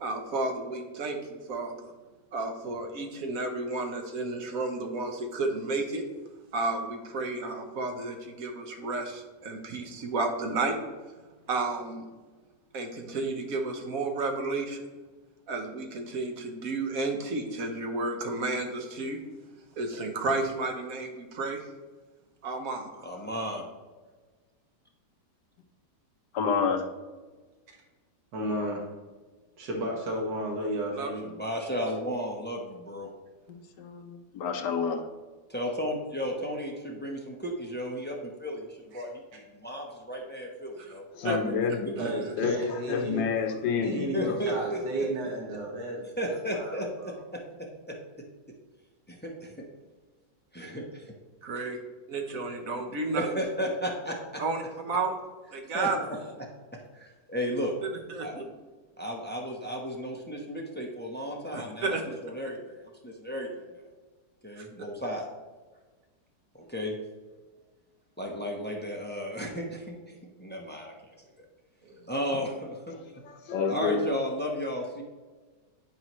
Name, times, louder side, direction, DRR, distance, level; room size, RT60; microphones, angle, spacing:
voice 1, 0.0-1.9 2.3-6.0 6.5-10.8 11.5-12.1 12.7-14.8 15.5-19.2 19.8-21.6 22.4-23.1 30.9-31.1 41.2-41.4 42.0-42.3 51.4-51.8 52.1-53.4 54.4-55.1 55.5-56.0 57.9-58.5 61.5-62.0 64.6-64.7 71.8-72.4, right 3 dB, 55° right, 4 dB, 1.3 m, -32 dB
voice 2, 23.0-23.7 31.2-33.1 35.5-41.9 44.1-45.1 46.0-47.4 47.9-48.0 49.1-49.6 50.5-51.1 53.1-54.4 55.7-57.7 58.2-58.3 59.0-63.8 64.4-65.2 66.7-66.9 68.2-70.9 71.4-71.5 72.1-72.9 73.7-75.0, equal, 10° left, 0 dB, 0.5 m, -34 dB
voice 3, 26.3-26.8 33.5-35.1, left 5 dB, 70° left, 4 dB, 1.5 m, -29 dB
voice 4, 28.3-28.8 29.6-31.3 38.9-39.0 42.0-43.2 43.8-47.1, right 1 dB, 75° right, -1 dB, 2.0 m, -33 dB
voice 5, 41.2-41.9 42.4-42.5 42.9-44.4 73.2-74.0, left 6 dB, 90° left, 4 dB, 1.6 m, -28 dB
10.5 x 4.6 x 3.1 m, 1.3 s
omnidirectional pair, 1.9 m